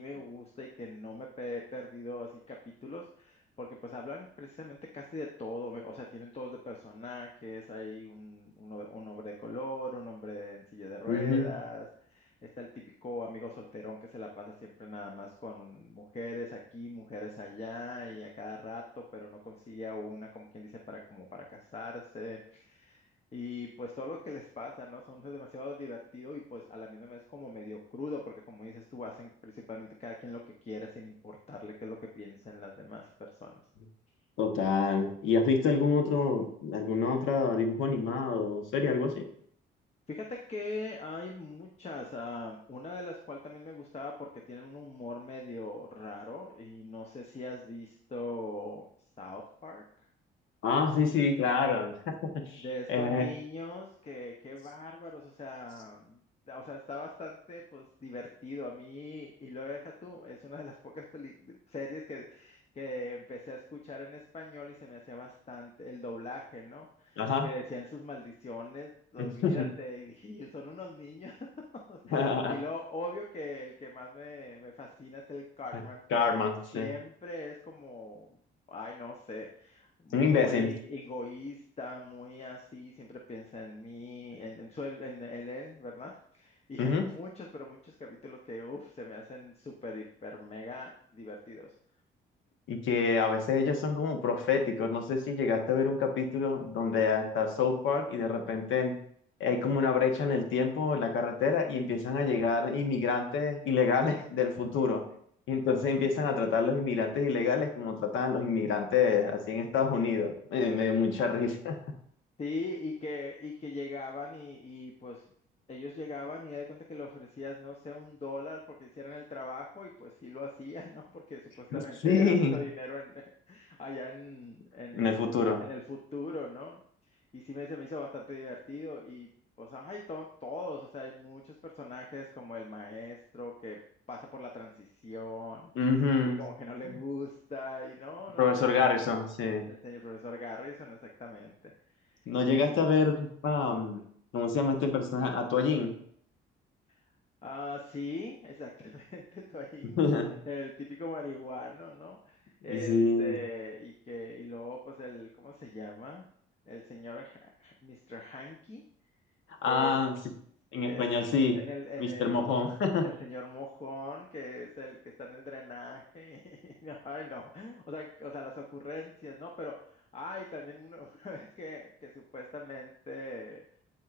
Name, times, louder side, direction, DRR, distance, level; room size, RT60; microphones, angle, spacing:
voice 1, 0.0-2.6 2.8-33.6 40.1-48.8 49.2-50.1 52.5-56.2 56.5-71.5 71.9-78.4 78.7-91.7 112.4-115.2 115.7-126.8 127.3-129.3 129.6-133.8 134.1-138.9 139.7-141.7 142.0-142.8 147.4-150.0 150.5-156.2 156.7-158.8 159.7-160.0 160.8-161.1 161.5-162.6 163.0-173.8, left 2 dB, 30° left, 1 dB, 0.9 m, -42 dB
voice 2, 11.1-11.5 34.4-39.2 50.6-53.3 67.2-67.5 69.2-69.7 72.1-72.5 76.1-76.9 80.1-80.7 86.8-87.1 92.7-98.9 99.4-105.0 105.5-111.8 121.7-122.6 124.9-125.6 135.8-136.4 138.4-139.6 142.3-144.0 144.3-145.9 150.0-150.3 152.7-153.4 159.6-160.1 160.7-161.6 162.0-163.1, left 5 dB, 80° left, 5 dB, 1.1 m, -28 dB
11.0 x 4.4 x 2.5 m, 0.63 s
cardioid pair, 90°, 20 cm